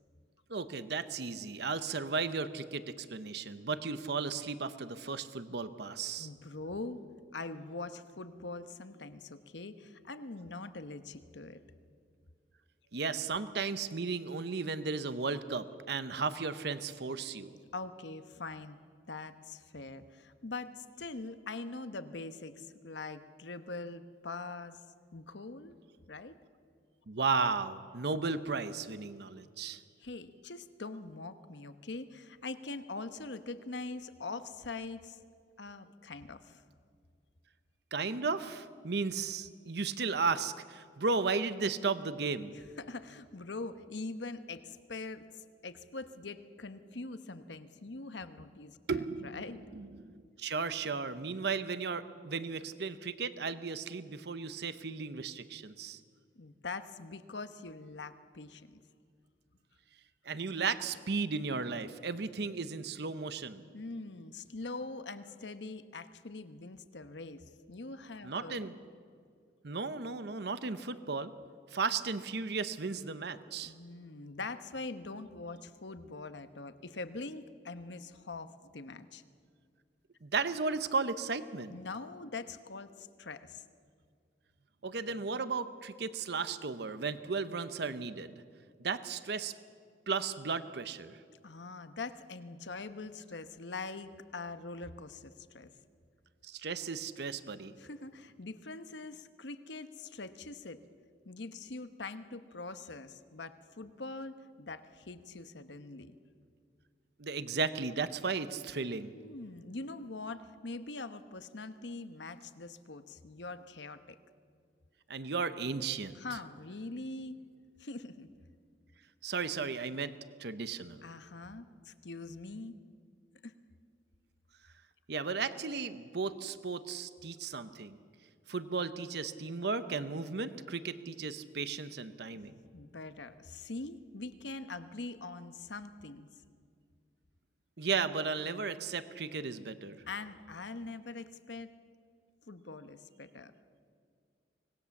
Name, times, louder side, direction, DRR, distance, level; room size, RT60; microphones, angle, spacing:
voice 1, 0.5-6.3 12.9-17.6 27.1-29.8 37.9-42.6 48.9-49.4 49.7-56.0 60.2-63.6 68.2-68.8 69.6-71.3 71.7-73.7 80.2-81.7 84.8-88.3 88.8-89.5 90.1-91.2 96.4-97.7 107.2-109.1 115.1-116.4 119.2-120.1 120.4-121.0 125.1-128.0 128.5-132.5 137.8-140.0, right 4 dB, 65° right, 13 dB, 0.8 m, -35 dB
voice 2, 6.2-7.0 7.3-11.6 17.7-18.8 19.1-24.8 25.1-25.8 26.1-26.4 30.0-35.2 35.6-36.6 42.5-49.6 56.3-58.8 63.7-68.8 73.6-79.2 81.7-83.6 91.4-95.7 97.8-100.8 101.2-106.2 109.1-114.2 116.1-117.4 117.8-118.3 121.0-122.8 123.4-123.5 132.7-136.3 140.1-141.7 142.5-143.5, left 3 dB, 75° left, 11 dB, 1.1 m, -43 dB
25.0 x 19.5 x 7.2 m, 2.2 s
head